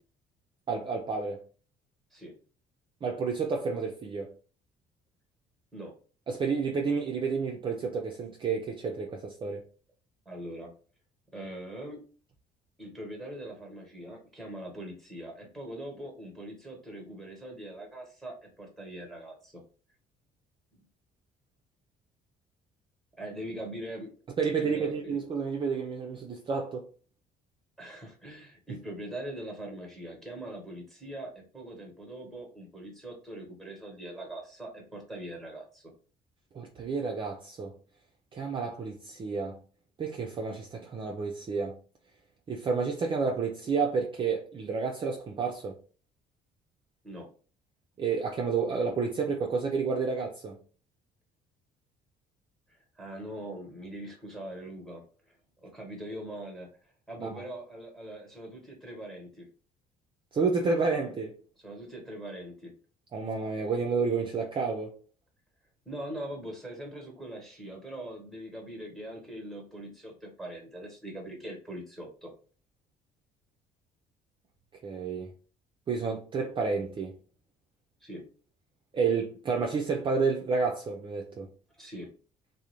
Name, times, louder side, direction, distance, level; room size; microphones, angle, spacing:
voice 1, 0.7-1.4 3.0-4.3 6.3-9.6 24.4-26.9 36.5-37.7 38.3-39.6 40.0-41.8 42.5-45.8 48.0-50.6 57.2-57.4 60.3-61.3 63.1-64.9 74.8-75.3 75.9-77.1 78.9-81.5, right 5 dB, 30° right, 0.4 m, -30 dB
voice 2, 10.3-10.7 11.3-12.0 12.8-19.6 20.7-20.8 23.2-24.1 24.6-25.2 27.8-35.9 47.0-47.3 52.7-55.4 55.6-56.7 57.1-59.5 61.6-62.7 65.8-72.3 78.0-78.2 81.7-82.1, right 1 dB, ahead, 1.0 m, -42 dB
2.4 x 2.0 x 2.9 m
cardioid pair, 110°, 17 cm